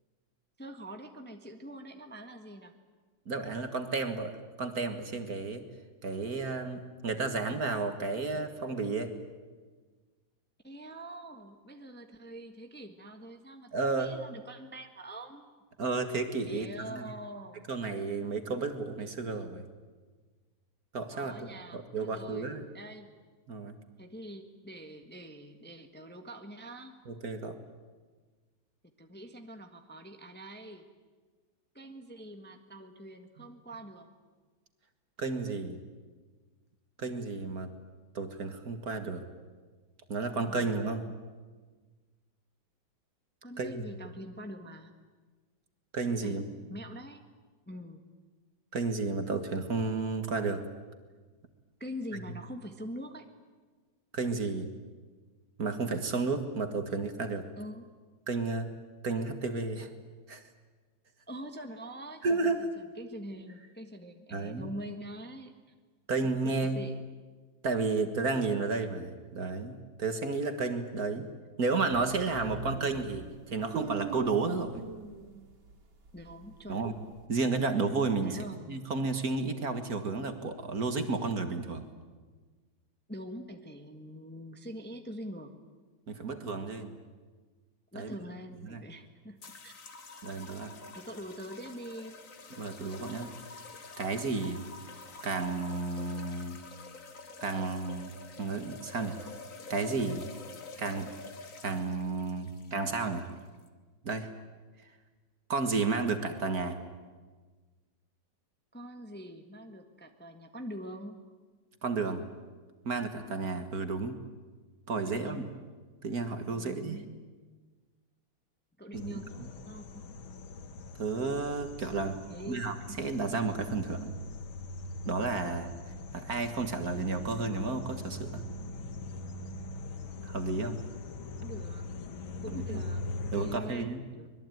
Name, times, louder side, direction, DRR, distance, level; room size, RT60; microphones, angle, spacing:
voice 1, 0.6-2.8 10.6-15.4 16.5-17.6 21.1-23.1 24.0-27.0 29.0-30.9 31.7-34.1 43.4-44.9 46.2-47.2 47.7-48.0 51.8-53.3 57.6-57.9 61.3-65.5 66.2-67.0 76.1-76.8 78.2-78.9 83.1-85.6 87.9-89.7 90.9-92.2 108.7-111.3 115.1-115.5 116.5-117.3 118.8-119.2 119.7-120.1 122.3-122.8 131.3-131.9 132.4-133.9 134.1-134.3, equal, 5° left, 5 dB, 1.3 m, -44 dB
voice 2, 3.3-4.3 4.6-5.6 6.0-9.1 13.7-14.1 15.8-17.0 17.7-19.7 20.9-21.3 21.7-22.7 23.5-23.8 27.1-27.6 35.2-35.8 37.0-37.7 38.1-39.2 40.1-41.0 43.6-43.7 45.9-46.4 48.7-50.6 54.1-54.7 55.6-57.5 58.3-58.7 59.0-59.9 60.3-60.4 62.2-62.6 64.3-64.7 66.1-66.8 67.6-71.3 71.6-74.8 76.7-76.9 77.3-81.9 86.1-86.9 87.9-88.2 88.6-88.8 90.2-90.7 92.6-93.3 94.0-94.6 95.2-96.6 97.4-98.1 98.4-99.2 99.7-100.3 100.8-101.1 101.6-103.3 104.0-104.3 105.5-106.8 111.8-112.3 112.8-114.2 114.9-115.5 116.0-117.0 118.9-119.5 121.0-122.2 122.5-124.1 125.1-125.7 126.1-128.5 130.2-130.8 132.5-132.8 133.3-134.0, right 4 dB, 50° right, 7 dB, 2.0 m, -32 dB
sound 1, 71.9-75.7 76.1-77.2, right 4 dB, 80° right, 3.7 m, -41 dB
sound 2, 89.4-103.7, left 4 dB, 45° left, 1.8 m, -48 dB
sound 3, 118.9-133.6, left 2 dB, 90° left, 2.2 m, -41 dB
24.5 x 21.0 x 9.2 m, 1.4 s
omnidirectional pair, 2.2 m